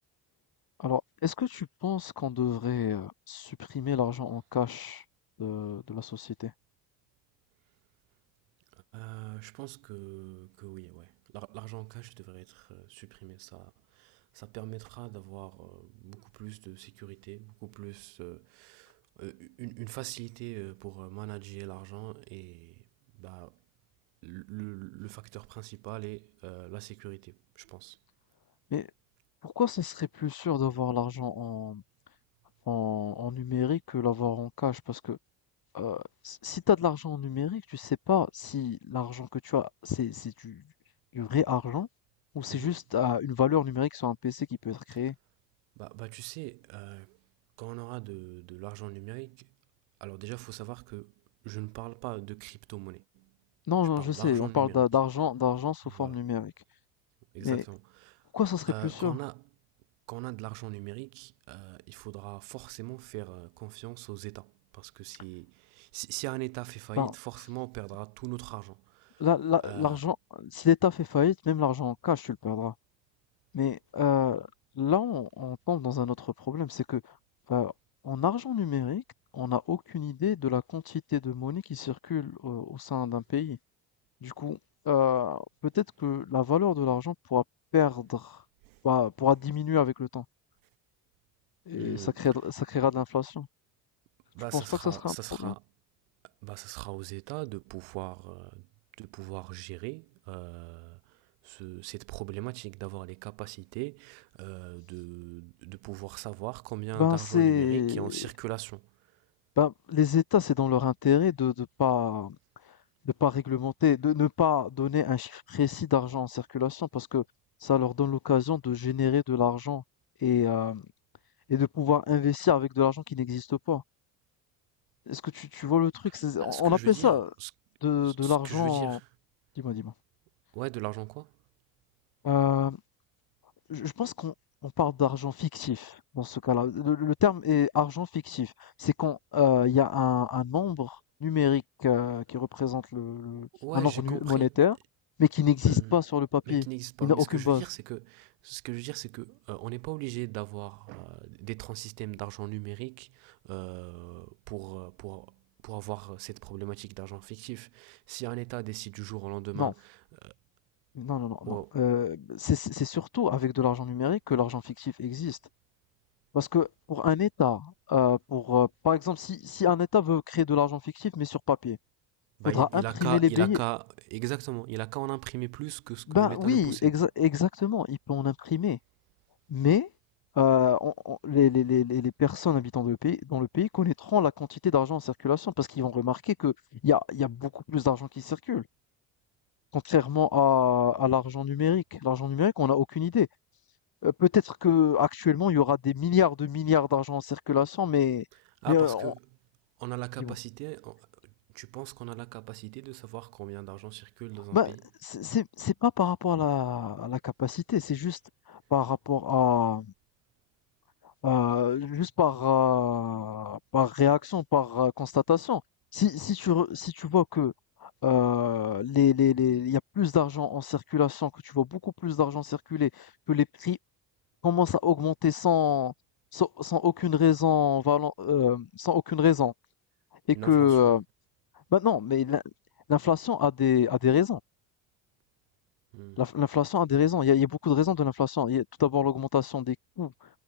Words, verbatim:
Alors, est-ce que tu penses qu'on devrait euh, supprimer l'argent en cash de, de la société? Euh, je pense que, que oui, ouais. L'ar- L'argent en cash devrait être euh, supprimé. Ça, ça permettra d'avoir euh, beaucoup plus de sécurité, beaucoup plus euh, euh, une, une facilité euh, pour euh, manager l'argent et bah, le, le facteur principal est euh, la sécurité, je pense. Mais pourquoi ce serait plus sûr d'avoir l'argent en, en, en numérique que l'avoir en cash? Parce que euh, s- si tu as de l'argent en numérique, tu sais pas si l'argent que tu as, c'est c'est du, du vrai argent ou c'est juste euh, une valeur numérique sur un P C qui peut être créée. Bah, bah tu sais, euh, quand on aura de, de l'argent numérique, alors déjà, il faut savoir que je ne parle pas de crypto-monnaie. Non, Je non, je parle sais, on d'argent parle d'a- numérique. d'argent, d'argent sous forme Voilà, numérique. Mais exactement. pourquoi ça serait plus Euh, quand sûr? on a, quand on a de l'argent numérique, euh, il faudra forcément faire euh, confiance aux États. Parce que si, si, si un État fait faillite, Ben, forcément on perdra tout notre argent. la- la- Euh, l'argent, si l'État fait faillite, même l'argent en cash, tu le perdras. Mais euh, là, on, on tombe dans un autre problème, c'est que euh, en argent numérique, on n'a aucune idée de la quantité de monnaie qui circule au, au sein d'un pays. Du coup, euh, peut-être que la valeur de l'argent pourra perdre, bah, pourra diminuer avec le temps. Et ça hmm, créera, ça créera de l'inflation. Tu bah, ça penses pas que ça sera, sera un ça problème? sera, bah, ça sera aux États de pouvoir, euh, de pouvoir gérer euh, ce- cette problématique, d'avoir les capacités euh, de, de pouvoir savoir combien Ben, d'argent numérique est en c'est, circulation. ben, les États, c'est dans leur intérêt de ne pas de pas réglementer, de ne pas donner un chiffre précis d'argent en circulation parce que ça leur donne l'occasion de générer de l'argent et, euh, et de pouvoir investir avec de l'argent qui n'existe pas. Est-ce que tu, tu vois le truc? c'est- Ah, Ce On que je veux appelle dire, ça ce, de, de ce que je veux dire, l'argent. Dis-moi, dis-moi. ouais, de l'argent quoi? Euh, je je pense qu'on on parle d'argent fictif dans ce cas-là. Le, le terme est argent fictif. C'est quand euh, il y a un, un nombre numérique euh, qui représente le, le- un Ouais, nombre j'ai nu- compris. monétaire, mais qui n'existe Mhm. pas sur le Mais papier. qui n'existe pas. Il n'a Mais ce que aucune je veux dire, base. c'est que ce que je veux dire, c'est que euh, on n'est pas obligé d'avoir euh, d'être en système d'argent numérique euh, pour, euh, pour, pour avoir cette problématique d'argent fictif. Si un État décide du jour au lendemain, Non, non, non, non, non. oh, Euh, c'est c'est- c'est surtout avec de l'argent numérique que l'argent fictif existe. Parce que pour un État, euh, pour, euh, par exemple, si, si un État veut créer de l'argent fictif, mais sur papier, bah, il, faudra il a imprimer qu'à, les il a billets. qu'à, exactement, il a qu'à en imprimer plus que ce que Ben l'État ne oui, possède. exa- exactement, il peut en imprimer. Mais euh, on- on- les, les- les- les- les personnes habitant dans le pays, dans le pays connaîtront la quantité d'argent en circulation parce qu'ils vont remarquer qu'il y a, il y a beaucoup plus d'argent qui circule, contrairement à, à l'argent numérique. L'argent numérique, on n'a aucune idée. Euh, peut-être que actuellement il y aura des milliards de milliards d'argent en circulation, mais, Ah, mais euh, parce on- que on a la dis-moi. capacité, on- tu penses qu'on a la capacité de savoir combien d'argent circule dans un Ben, pays? c'est c'est- c'est pas par rapport à la, à la capacité, c'est juste par rapport à, à- juste par, euh, par réaction, par euh, constatation. Si, si tu, re- si tu vois que euh, les, les, les, il y a plus d'argent en circulation, que tu vois beaucoup plus d'argent circuler, que les prix commencent à augmenter sans, sans, sans aucune raison, valant- euh, sans aucune raison, et Une que, inflation. euh, ben non, mais l'in- l'inflation a des, a des raisons. Hmm. L'inf- L'inflation a des raisons. Il y a, il y a beaucoup de raisons de l'inflation. Il y a tout d'abord l'augmentation des coûts.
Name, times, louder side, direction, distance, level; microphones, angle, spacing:
voice 1, 0.8-5.0 5.4-6.5 28.7-28.9 29.4-31.8 32.7-35.2 35.7-40.6 41.1-41.9 42.4-45.1 53.7-56.5 57.4-57.6 58.3-59.2 67.0-67.1 69.2-72.7 73.5-74.5 74.8-77.0 77.5-77.7 78.0-79.0 79.3-83.6 84.2-84.6 84.9-87.4 87.7-88.4 88.8-90.2 91.7-93.5 94.5-95.5 107.0-108.1 109.6-112.4 113.1-117.2 117.6-119.8 120.2-120.8 121.5-123.8 125.1-127.3 127.8-129.0 129.6-129.9 132.2-132.8 133.7-134.3 134.6-143.5 143.7-144.8 145.2-146.7 147.0-147.6 159.6-159.7 161.0-165.4 166.3-171.8 172.5-173.6 176.1-178.8 179.5-179.9 180.4-186.5 186.8-188.6 189.7-193.3 194.0-198.3 198.7-199.1 200.2-200.3 204.5-204.7 205.0-208.2 208.5-209.9 211.2-215.6 215.9-217.5 217.8-223.8 224.4-225.9 226.3-229.5 230.3-231.0 231.7-232.4 232.9-234.4 236.2-240.3, left 9 dB, 50° left, 1.8 m, -26 dB
voice 2, 8.9-22.8 23.2-23.6 24.2-28.0 42.5-42.8 44.9-45.0 45.8-47.2 47.6-49.5 50.0-51.1 51.4-53.3 54.0-54.8 56.0-56.2 57.3-58.2 58.7-59.4 60.1-69.3 69.6-70.0 88.7-88.8 91.8-92.2 94.3-95.6 96.4-98.7 99.0-108.9 126.4-127.5 128.0-129.1 130.5-131.3 143.3-144.5 145.7-146.0 146.5-155.4 155.6-160.3 161.5-161.7 172.4-176.9 198.6-199.2 199.8-201.1 201.5-204.8 230.3-230.9 235.9-236.2, right 34 dB, 85° right, 5.6 m, -40 dB
hypercardioid pair, 50°, 47 cm